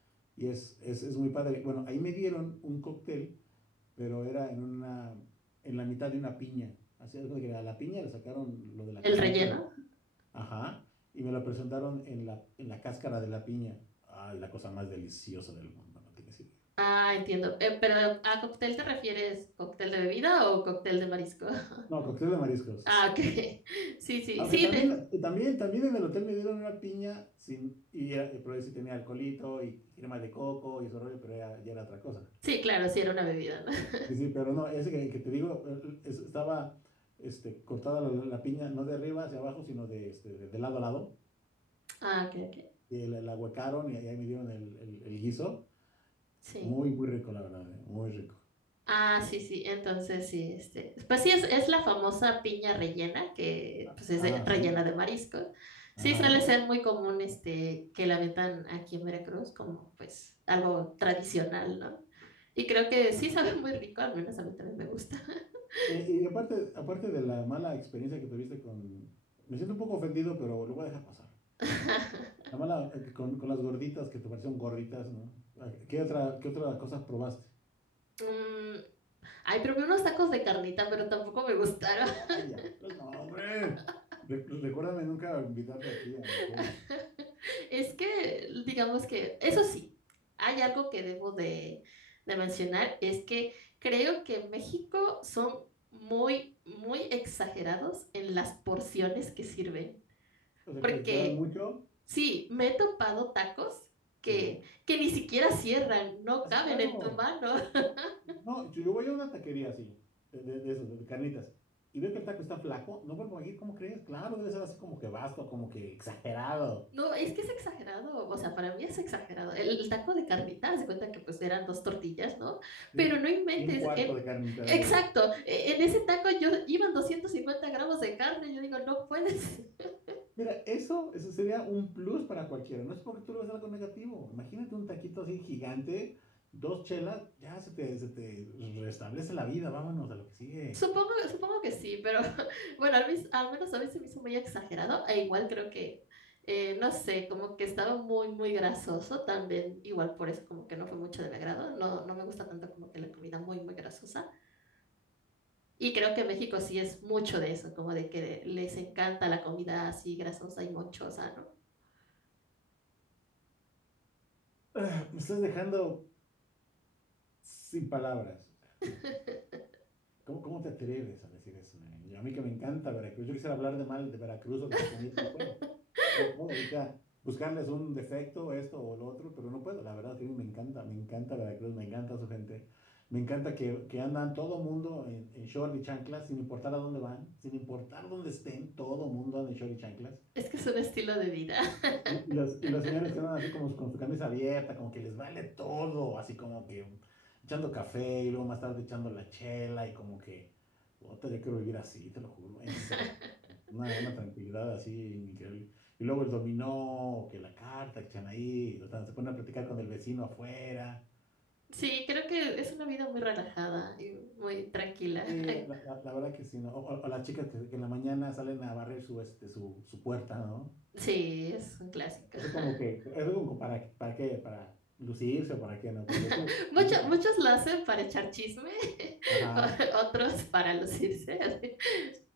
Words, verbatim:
Y es, es, es muy padre. Bueno, ahí me dieron un cóctel, pero era en una en la mitad de una piña. Así es que a la piña le sacaron lo de la ¿El cáscara. relleno? Ajá. Y me lo presentaron en la, en la cáscara de la piña. Ay, la cosa más deliciosa del mundo, no tienes idea. Ah, entiendo. Eh, pero ¿a cóctel te refieres cóctel de bebida o cóctel de marisco? No, cóctel de mariscos. Ah, ok. Sí, sí, Aunque sí. También, de... también, también en el hotel me dieron una piña sin, y probé si tenía alcoholito y crema de coco y eso rollo, pero ya, ya era otra cosa. Sí, claro, sí era una bebida, ¿no? Sí, sí, pero no, ese que, que te digo, es, estaba este, cortada la, la piña no de arriba hacia abajo, sino de, este, de, de lado a lado. Ah, ok, ok. Y la, la huecaron y ahí me dieron el, el, el guiso. Sí. Muy, muy rico, la verdad, ¿eh? Muy rico. Ah, sí, sí, entonces sí, este, pues sí, es, es la famosa piña rellena, que pues es de, ah, rellena ¿sí? de mariscos. Sí, ah, suele ser muy común este, que la vendan aquí en Veracruz como pues algo tradicional, ¿no? Y creo que sí sabe muy rico, al menos a mí también me gusta. Eh, y aparte, aparte de la mala experiencia que tuviste con... Me siento un poco ofendido, pero lo voy a dejar pasar. La mala, con, con las gorditas que te parecieron gorditas, ¿no? ¿Qué otra, qué otra cosa probaste? Mm, ay, probé unos tacos de carnita, pero tampoco me gustaron. Ay, ya, no, hombre. Re, recuérdame nunca invitarte aquí. Es que, digamos que, eso sí, hay algo que debo de, de mencionar, es que creo que en México son muy, muy exagerados en las porciones que sirven. O sea, porque, mucho. Sí, me he topado tacos que, sí. que ni siquiera cierran, no caben claro. en tu mano. No, yo voy a una taquería así, de, de, de esos, de carnitas, y veo que el taco está flaco, no vuelvo a ir, ¿cómo crees? Claro, debe ser así como que vasto, como que exagerado. No, es que es exagerado, o sea, para mí es exagerado. El, el taco de carnitas, se cuenta que pues eran dos tortillas, ¿no? Pero no inventes. Un cuarto en, de carnitas. Exacto, en ese taco yo iban doscientos cincuenta gramos de carne, yo digo, no puedes. Mira, eso, eso sería un plus para cualquiera, no es porque tú lo ves algo negativo. Imagínate un taquito así gigante, dos chelas, ya se te, se te restablece la vida, vámonos a lo que sigue. Supongo, supongo que sí, pero bueno, al, al menos a mí se me hizo muy exagerado, e igual creo que, eh, no sé, como que estaba muy, muy grasoso también, igual por eso como que no fue mucho de mi agrado, no, no me gusta tanto como que la comida muy, muy grasosa. Y creo que México sí es mucho de eso, como de que les encanta la comida así grasosa y mochosa, ¿no? Uh, me estás dejando sin palabras. ¿Cómo, cómo te atreves a decir eso? Eh? A mí que me encanta Veracruz. Yo quisiera hablar de mal de Veracruz o de comida, no puedo. No puedo ahorita buscarles un defecto, esto o lo otro, pero no puedo. La verdad que a mí me encanta, me encanta Veracruz, me encanta su gente. Me encanta que, que andan todo mundo en, en short y chanclas, sin importar a dónde van, sin importar dónde estén, todo mundo anda en short y chanclas. Es que es un estilo de vida. Y, y, los, y los señores que andan así como con su camisa abierta, como que les vale todo, así como que echando café y luego más tarde echando la chela y como que, oh, yo quiero vivir así, te lo juro. Una, una tranquilidad así increíble. Y luego el dominó, que la carta que echan ahí, o sea, se ponen a platicar con el vecino afuera. Sí, creo que es una vida muy relajada y muy tranquila. Sí, la, la, la verdad que sí, ¿no? O, o las chicas que, que en la mañana salen a barrer su, este, su, su puerta, ¿no? Sí, es un clásico. Es como que, es como para, ¿para qué? Para lucirse o para qué, ¿no? Muchos, muchos lo hacen para echar chisme, otros para lucirse.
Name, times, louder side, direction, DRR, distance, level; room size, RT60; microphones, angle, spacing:
voice 1, 0.4-3.3 4.0-5.2 5.6-6.7 7.0-9.5 10.3-10.7 11.1-13.8 14.1-16.4 21.9-22.9 24.4-32.2 34.1-36.7 37.2-41.1 42.9-45.6 46.6-48.2 54.2-54.8 56.0-56.4 65.9-69.1 69.5-71.3 72.5-77.4 82.1-83.8 84.2-86.7 100.7-101.8 104.2-104.6 106.4-107.2 108.4-109.9 110.3-111.5 111.9-116.8 122.9-123.1 123.6-124.9 130.4-136.1 136.5-140.8 164.7-166.0 167.5-168.4 170.3-175.5 176.2-176.9 177.2-190.1 192.1-200.4 201.0-203.1 203.7-211.0 215.3-220.7 222.3-224.7 225.0-226.5 226.8-227.0 229.3-229.7, equal, 15° left, 2 dB, 2.6 m, -38 dB
voice 2, 9.0-9.6 16.8-21.8 22.9-24.9 32.4-34.1 42.0-42.5 46.5-46.7 48.9-59.8 60.1-62.3 62.6-65.4 65.7-66.0 71.6-72.3 78.2-78.8 79.2-82.4 85.8-87.0 87.4-89.8 90.4-95.6 95.9-96.4 96.7-99.9 100.8-101.3 102.1-103.7 104.2-108.1 116.9-121.0 121.4-124.1 124.6-129.9 140.7-146.2 146.5-153.7 154.1-154.2 155.8-161.4 168.8-169.4 174.7-174.9 175.9-176.7 190.4-192.1 193.4-193.5 202.7-203.1 203.8-204.1 211.7-215.6 220.9-222.7 226.1-232.2, right 2 dB, 55° right, 4 dB, 2.5 m, -32 dB
14.5 x 6.9 x 4.1 m, 0.29 s
head